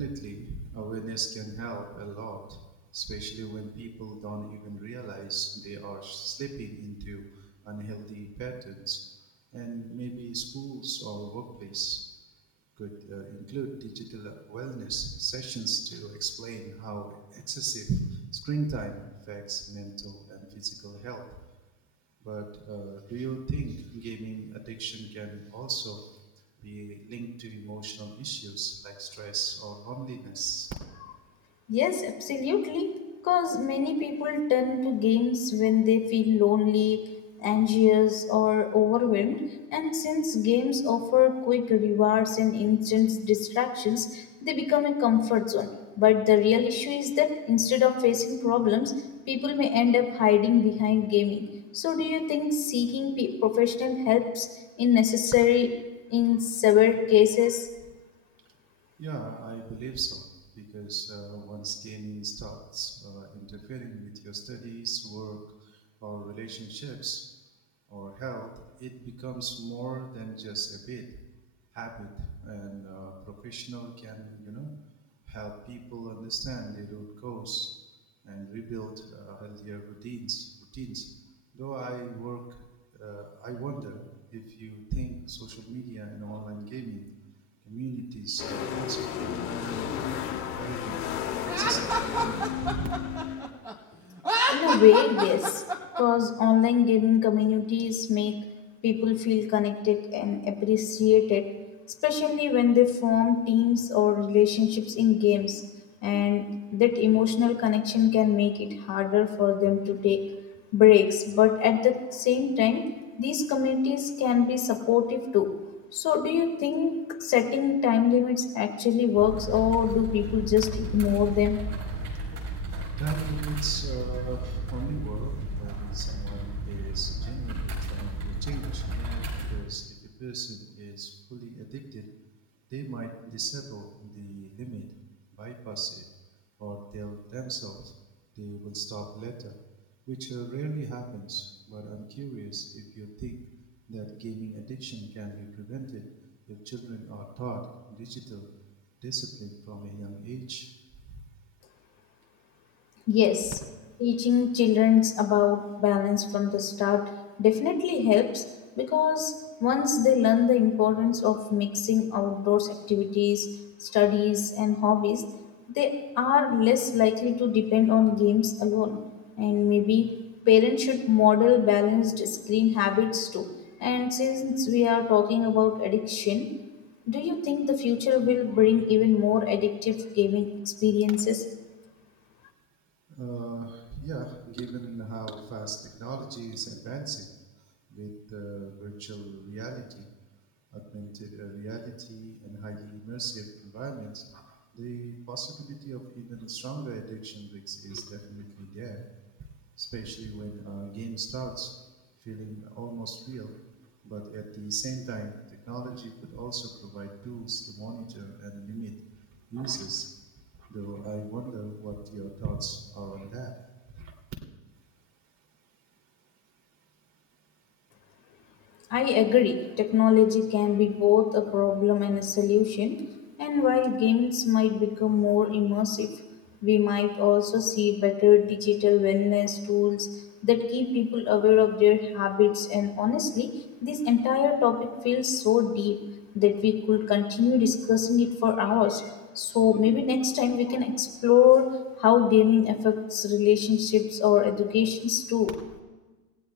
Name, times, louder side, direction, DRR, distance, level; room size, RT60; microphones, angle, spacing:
voice 1, 0.0-2.6 2.9-7.2 7.6-9.0 9.5-12.0 12.8-18.0 18.3-21.2 22.2-26.1 26.6-30.7 59.0-60.2 60.5-65.4 66.0-67.2 67.9-68.5 68.8-71.0 71.7-74.7 75.3-77.7 78.2-80.5 80.7-81.1 81.5-82.4 83.0-84.0 84.3-87.0 87.7-91.0 91.6-92.9 123.0-125.3 125.6-128.8 129.5-129.9 130.2-132.0 132.7-134.8 135.4-136.0 136.6-137.9 138.4-139.5 140.1-143.3 143.9-146.0 146.5-147.6 147.9-148.4 149.0-150.7 183.2-187.3 187.9-190.1 190.7-199.0 199.8-201.7 202.2-203.5 204.0-205.3 205.7-208.9 209.5-210.1 210.6-213.5 214.0-214.1, right 5 dB, 40° right, 2 dB, 3.0 m, -37 dB
voice 2, 31.7-33.0 33.2-37.0 37.4-39.4 39.7-45.7 46.0-48.9 49.3-51.4 51.7-54.5 54.8-55.7 56.1-57.7 94.5-95.6 96.0-98.4 98.8-101.5 102.0-105.6 106.0-106.4 106.7-110.3 110.7-112.8 113.2-115.5 115.9-121.6 153.1-153.5 154.0-157.1 157.4-158.4 158.8-159.3 159.6-163.5 163.8-165.2 165.8-169.0 169.4-170.1 170.5-173.5 173.8-176.5 177.1-180.5 180.8-181.4 218.9-223.0 223.4-226.1 226.6-230.1 230.4-233.5 233.8-236.0 236.3-239.1 239.3-245.5, left 10 dB, 45° left, 3 dB, 2.2 m, -23 dB
sound 1, 88.4-93.5, left 9 dB, 75° left, 2.7 m, -33 dB
Laughter, 91.5-93.7 94.2-96.0, right 1 dB, 5° right, 2.7 m, -28 dB
sound 2, 119.2-129.6, right 1 dB, 85° right, 5.5 m, -33 dB
27.5 x 16.0 x 2.3 m, 1.2 s
hypercardioid pair, 115°, 47 cm